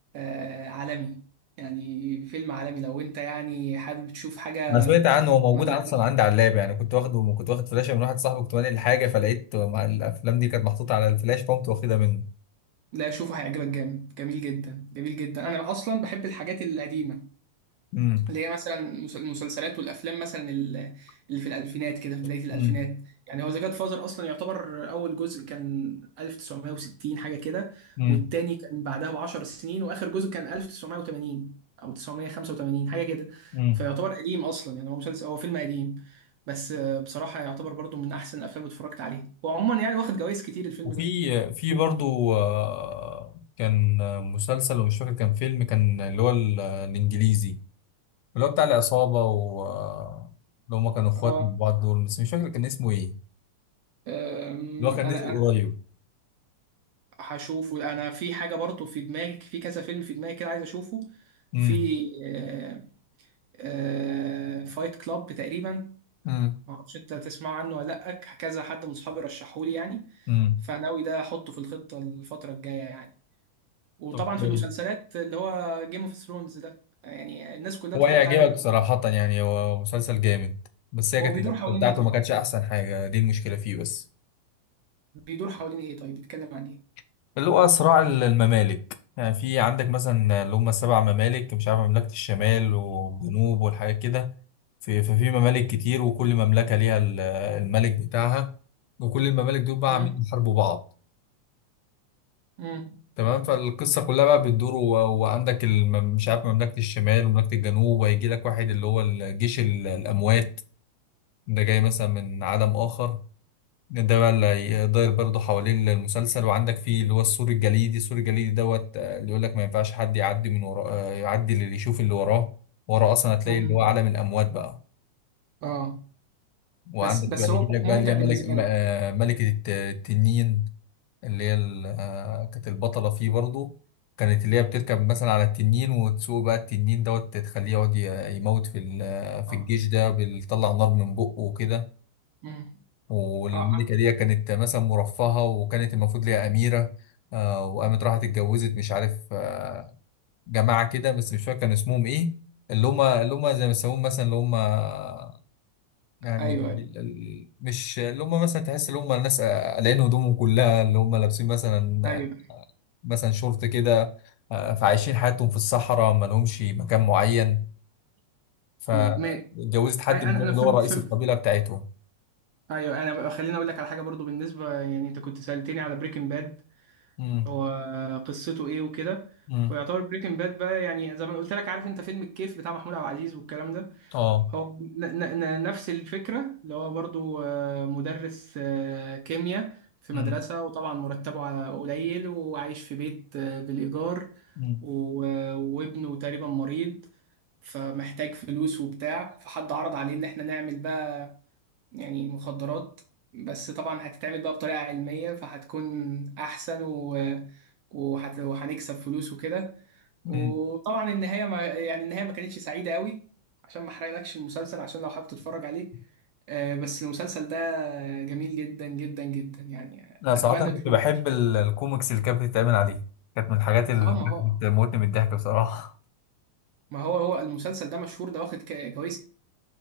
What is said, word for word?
آه عالمي، يعني فيلم عالمي لو انت يعني حابب تشوف انا حاجة سمعت عنه، هو موجود ما. اصلا عندي على اللاب يعني. كنت واخده، كنت واخد فلاشه من واحد صاحبي، كنت بنقل حاجه فلقيت مع الافلام دي كانت محطوطه على الفلاش، فقمت واخدها منه. لا شوفه هيعجبك جامد، جميل جدا جميل جدا. انا اصلا بحب الحاجات القديمة، امم. اللي هي مثلا المس- المسلسلات والافلام مثلا ال- اللي في الالفينات كده، في بداية امم. الالفينات. يعني هو ذا جاد فازر اصلا يعتبر اول جزء كان ألف وتسعمية وستين حاجة كده، امم. والتاني كان بعدها ب عشر سنين، واخر جزء كان ألف وتسعمية وتمانين او تسعمية وخمسة وتمانين حاجة كده. امم. فيعتبر قديم اصلا، يعني هو مسلسل، هو فيلم قديم. بس آه، بصراحة يعتبر برضو من احسن الافلام اللي اتفرجت عليها، وعموما يعني واخد جوائز كتير الفيلم ده. وفي في برضو آه، كان مسلسل ومش فاكر كان فيلم، كان اللي هو ال- الانجليزي، اللي هو بتاع العصابه و آه، اللي هما كانوا اخوات من اه. بعض دول، بس مش فاكر كان اسمه ايه. اللي هو أم، كان نزل انا قريب. هشوفه. انا في حاجه برضه في دماغي، في كذا فيلم في دماغي كده عايز اشوفه. امم. في فايت كلاب تقريبا، امم. ما اعرفش انت تسمع عنه ولا لا، كذا حد من اصحابي رشحه لي يعني. امم. فناوي ده احطه في الخطه الفتره الجايه يعني. طب وطبعا في كويس. المسلسلات اللي هو جيم اوف ثرونز ده، يعني الناس كلها هو اتفرجت عليه. هيعجبك صراحة يعني، هو مسلسل جامد، بس هي هو كانت بيدور القصة حوالين بتاعته ما ايه؟ كانتش أحسن حاجة، دي المشكلة فيه بس. بيدور حوالين ايه طيب؟ بيتكلم عن ايه؟ اللي هو صراع الممالك، يعني في عندك مثلا اللي هم السبع ممالك، مش عارف، مملكة الشمال والجنوب والحاجات كده. في ففي ممالك كتير، وكل مملكة ليها ال- الملك بتاعها، وكل الممالك دول بقى عاملين امم. يحاربوا بعض. امم. تمام. فالقصة كلها بقى بتدور، و- وعندك الم- مش عارف مملكة الشمال ومملكة الجنوب، وهيجي لك واحد اللي هو الجيش ال- الأموات، ده جاي مثلا من عالم آخر. ده بقى اللي يدور برضه حوالين المسلسل. وعندك فيه اللي هو السور الجليدي، السور الجليدي دوت آه، اللي يقول لك ما ينفعش حد يعدي من وراه، آه، يعدي اللي يشوف اللي وراه. وراه اصلا هتلاقي اللي هو عالم الاموات بقى. اه. بس وعندك بقى بس يجي لك هو بقى اللي هي ممتع ملك بالنسبه م- لك؟ آه، ملكة الت- التنين، اللي هي ال- آه، كانت البطلة فيه برضه. كانت اللي هي بتركب مثلا على التنين وتسوق بقى التنين دوت، تخليه يقعد ي- يموت في ال- في اه. الجيش ده، بيطلع نار من بقه وكده. مم. والملكة اه. دي كانت مثلا مرفهة، وكانت المفروض ليها أميرة. آه، وقامت راحت اتجوزت مش عارف آه، جماعة كده، بس مش فاكر كان اسمهم إيه. اللي هما اللي هما زي ما يسموهم مثلا، اللي هما يعني ايوه ايوه. ال- ال- مش اللي هما مثلا تحس اللي هما الناس قلعين هدومهم كلها، اللي هما لابسين مثلا ايوه. مثلا شورت كده. آه، فعايشين حياتهم في الصحراء، ما لهمش مكان معين. مم. ما فاتجوزت حد انا من انا اللي هو في رئيس في القبيلة بتاعتهم. ايوه. انا بقى خليني اقول لك على حاجه برضو بالنسبه، يعني انت كنت سالتني على بريكنج باد، مم. هو قصته ايه وكده. مم. ويعتبر بريكنج باد بقى، يعني زي ما قلت لك، عارف انت فيلم الكيف بتاع محمود عبد العزيز والكلام ده؟ اه. هو ن- ن- ن- نفس الفكرة، اللي هو برضو آه، مدرس آه، كيمياء في مم. مدرسة، وطبعا مرتبه على قليل، وعايش في بيت آه، بالإيجار، مم. و- وابنه تقريبا مريض، فمحتاج فلوس وبتاع. فحد عرض عليه إن احنا نعمل بقى يعني مخدرات، بس طبعا هتتعمل بقى بطريقة علمية، فهتكون أحسن و... وهت... وهنكسب فلوس وكده. مم. وطبعا النهاية ما... يعني النهاية ما كانتش سعيدة قوي، عشان ما احرقلكش المسلسل، عشان لو حابب تتفرج عليه. آه، بس المسلسل ده جميل جدا جدا جدا يعني. لا صراحة أتمنى كنت تشوفه. بحب ال- الكوميكس اللي كانت بتتعمل عليه، كانت من الحاجات اه. اللي ما هو بتموتني من الضحك بصراحة. ما هو هو المسلسل ده مشهور، ده واخد ك- جوايز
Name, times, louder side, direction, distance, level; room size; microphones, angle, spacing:
voice 1, 0.1-1.2 1.6-5.0 5.5-5.8 12.9-17.3 18.3-41.1 51.2-51.5 54.1-55.3 57.2-61.1 61.6-62.9 63.6-65.9 66.7-70.3 70.7-73.1 74.0-76.8 77.0-78.5 81.2-82.1 85.3-86.8 93.1-93.3 99.9-100.2 102.6-103.0 123.5-123.9 125.6-126.0 127.0-128.7 139.5-139.7 142.4-142.7 143.5-143.8 156.4-156.8 162.0-162.5 168.9-169.4 170.1-171.1 172.7-176.6 177.4-179.3 179.7-184.2 184.5-194.3 194.8-197.0 197.6-201.3 201.9-202.9 203.3-209.8 210.3-213.2 213.7-215.9 216.5-221.0 224.0-224.6 226.9-229.2, right 6 dB, 70° right, 1.6 m, -32 dB
voice 2, 4.7-12.3 17.9-18.3 22.5-22.8 28.0-28.3 33.5-33.8 40.8-43.3 43.6-47.6 48.4-50.3 50.7-53.2 54.8-55.7 61.5-61.8 66.3-66.5 70.3-70.6 74.1-74.7 77.9-80.6 80.9-84.0 87.4-88.8 89.2-94.3 94.9-98.5 99.0-100.8 103.2-110.5 111.5-113.2 113.9-122.5 122.9-124.8 126.9-130.7 131.2-133.7 134.2-141.9 143.1-146.9 147.3-149.9 150.5-152.4 152.7-155.3 156.2-162.2 163.0-164.1 164.5-167.6 168.9-171.9 177.2-177.5 179.5-179.7 184.1-184.5 190.1-190.4 194.6-194.8 210.3-210.5 220.2-223.0 223.4-225.9, left 12 dB, 90° left, 2.3 m, -24 dB
5.9 x 5.5 x 5.6 m
omnidirectional pair, 3.5 m